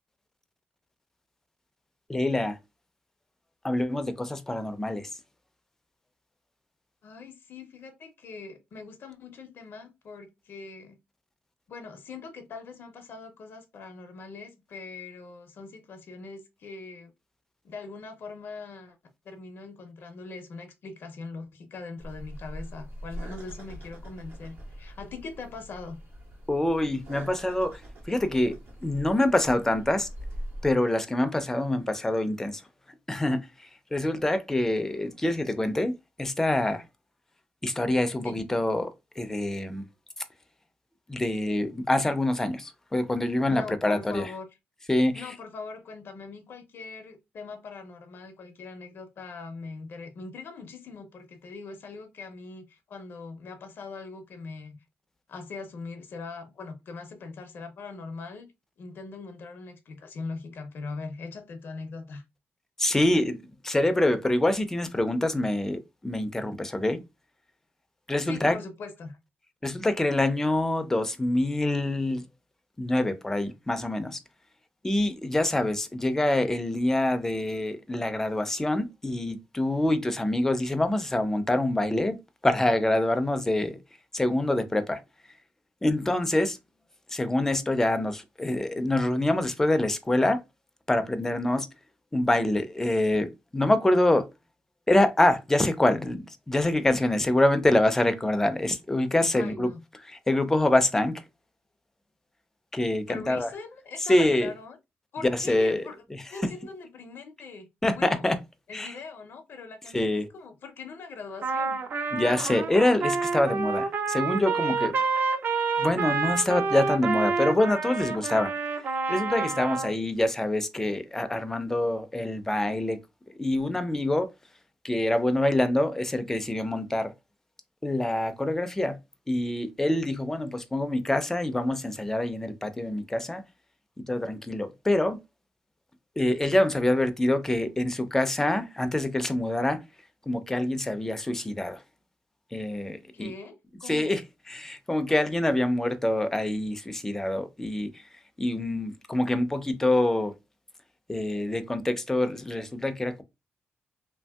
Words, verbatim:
Leila, hablemos de cosas paranormales. Ay, sí, fíjate que me gusta mucho el tema porque, bueno, siento que tal vez me han pasado cosas paranormales, pero son situaciones que de alguna forma termino encontrándoles una explicación lógica dentro de mi cabeza, o al menos de eso me quiero convencer. ¿A ti qué te ha pasado? Uy, me ha pasado, fíjate que no me han pasado tantas, pero las que me han pasado me han pasado intenso. Resulta que, ¿quieres que te cuente? Esta historia es un Sí. poquito eh, de, de hace algunos años, fue cuando yo iba en la No, por preparatoria. favor. Sí, No, por favor, cuéntame. A mí cualquier tema paranormal, cualquier anécdota me intere- me intriga muchísimo porque te digo, es algo que a mí cuando me ha pasado algo que me hace asumir, será, bueno, que me hace pensar, será paranormal, intento encontrar una explicación lógica, pero a ver, échate tu anécdota. sí, seré breve, pero igual si tienes preguntas me, me interrumpes, ¿ok? Sí, por Resulta, supuesto. resulta que era el año dos mil nueve, por ahí, más o menos. Y ya sabes, llega el día de la graduación y tú y tus amigos dicen, vamos a montar un baile para graduarnos de segundo de prepa. Entonces, según esto, ya nos, eh, nos reuníamos después de la escuela para aprendernos un baile. Eh, no me acuerdo, era, ah, ya sé cuál, ya sé qué canción es, seguramente la vas a recordar. Es- ubicas el Ay, grupo, no. el grupo Hobastank que ¿The cantaba. Reason? ¿Esa Sí, bailaron? ¿Por ya qué? sé. ¿Por qué canción tan deprimente? Bueno, el video, ¿no? Pero la canción es Sí, como, ¿por qué en una graduación? ya sé. Era, es que estaba de moda. Según yo, como que, bueno, no estaba ya tan de moda, pero bueno, a todos les gustaba. Resulta que estábamos ahí, ya sabes, que a- armando el baile y un amigo que era bueno bailando es el que decidió montar la coreografía. Y él dijo, bueno, pues pongo mi casa y vamos a ensayar ahí en el patio de mi casa y todo tranquilo. Pero eh, él ya nos había advertido que en su casa, antes de que él se mudara, como que alguien se había suicidado. Eh, y ¿Qué? ¿Cómo? sí, como que alguien había muerto ahí suicidado. Y, y un- como que un poquito eh, de contexto resulta que era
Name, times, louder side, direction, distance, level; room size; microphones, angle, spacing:
voice 1, 2.1-2.6 3.6-5.1 26.5-27.8 28.1-28.5 28.8-30.1 30.6-32.6 33.1-36.8 37.6-39.9 41.1-44.3 44.9-45.2 62.8-63.4 63.6-67.0 68.1-68.6 69.6-72.2 72.8-74.2 74.8-82.2 82.4-83.8 84.1-85.0 85.8-86.6 87.1-90.4 90.9-91.7 92.1-94.3 94.9-99.7 100.1-101.2 102.7-103.5 104.1-104.5 105.2-105.9 107.8-108.4 108.7-108.9 109.9-110.3 112.1-114.9 115.8-118.5 119.1-123.0 123.4-124.3 124.8-127.1 127.8-129.0 129.3-133.4 134.1-135.2 136.2-139.8 140.3-141.8 142.5-143.3 143.9-144.2 144.5-148.0 148.4-150.3 151.1-153.2, left 1 dB, 10° left, 0.3 m, -25 dB
voice 2, 7.0-11.0 11.7-17.1 17.6-19.0 19.2-26.0 38.2-38.4 43.5-44.5 45.1-54.8 55.3-62.2 68.3-69.2 99.3-99.8 103.1-104.8 105.1-106.0 106.3-108.3 108.7-111.8 143.1-144.1, left 4 dB, 65° left, 0.5 m, -41 dB
sound 1, 22.0-30.7, equal, 85° right, 1.3 m, -42 dB
Trumpet, 111.4-119.9, right 4 dB, 55° right, 0.4 m, -28 dB
2.8 x 2.6 x 2.2 m
wide cardioid pair, 130°, 4 cm